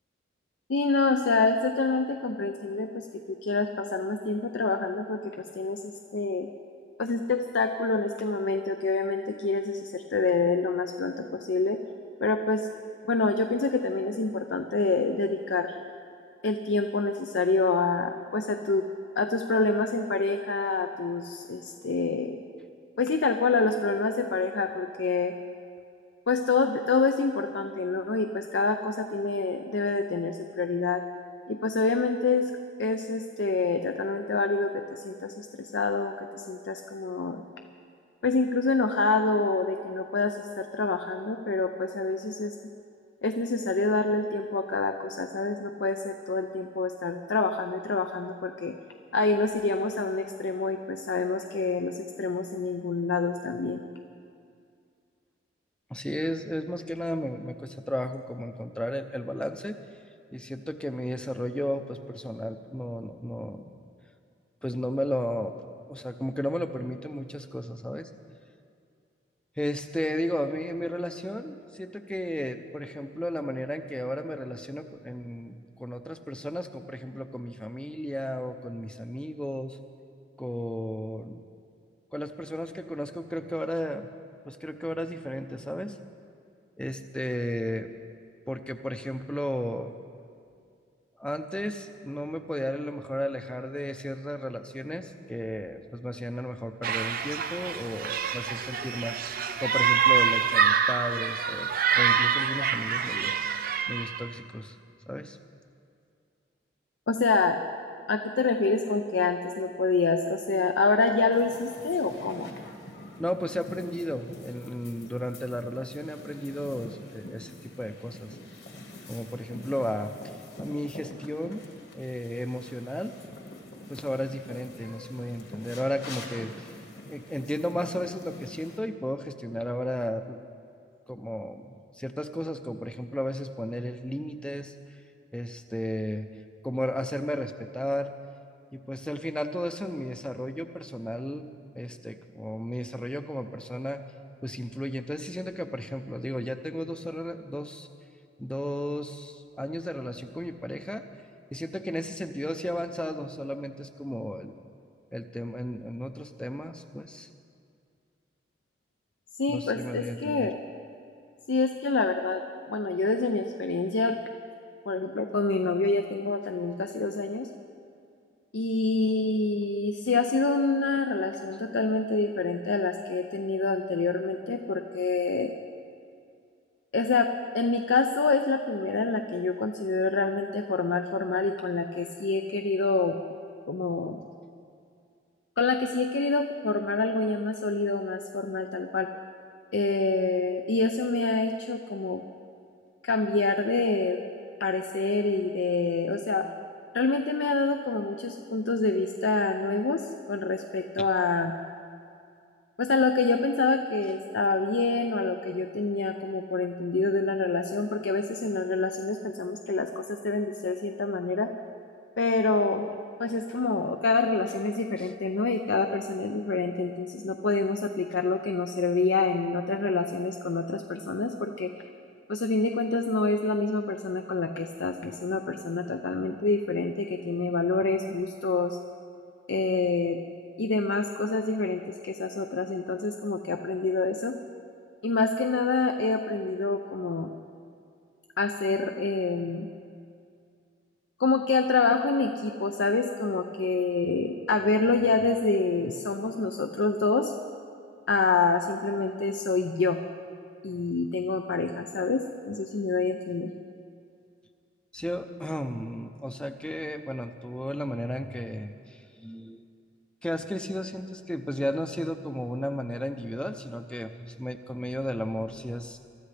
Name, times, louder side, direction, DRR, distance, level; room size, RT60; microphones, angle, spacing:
voice 1, 0.7-5.8 6.1-6.5 7.0-11.8 12.2-12.7 13.1-15.7 16.4-18.8 19.2-22.4 23.0-25.3 26.3-31.0 31.5-32.5 32.8-37.4 38.2-42.6 43.2-48.7 49.1-53.8 107.1-107.6 108.1-112.5 159.4-160.6 161.5-162.4 162.7-164.2 164.9-167.5 168.5-175.5 176.9-177.3 177.5-183.1 183.7-184.2 185.6-189.1 189.7-192.2 193.0-194.2 194.6-196.4 196.9-201.5 202.8-211.5 212.2-221.9 222.3-228.8 229.5-230.2 230.6-234.3 235.0-237.3 238.4-239.7 241.2-247.3 248.1-250.0 250.6-253.5, left 3 dB, 75° left, 7 dB, 0.6 m, -27 dB
voice 2, 55.9-59.7 60.3-63.7 64.6-65.6 65.9-68.1 69.6-79.8 80.4-81.4 82.1-84.1 84.4-86.0 86.8-87.9 88.5-89.9 91.2-99.2 99.6-101.7 102.0-103.6 103.9-104.8 105.1-105.4 113.2-118.4 119.1-121.6 121.9-123.1 123.9-126.8 127.1-130.4 131.1-134.8 135.3-136.3 136.6-138.1 138.7-141.5 141.7-144.0 144.4-147.9 148.4-151.0 151.5-154.5 155.1-157.3 159.5-160.5 215.0-215.1 254.9-259.6 260.2-266.0, equal, 5° left, 7 dB, 0.5 m, -34 dB
sound 1, 96.8-104.3, right 7 dB, 50° right, 0.5 m, -26 dB
sound 2, 111.3-128.8, left 1 dB, 60° left, 1.8 m, -45 dB
23.0 x 13.5 x 3.4 m, 2.3 s
head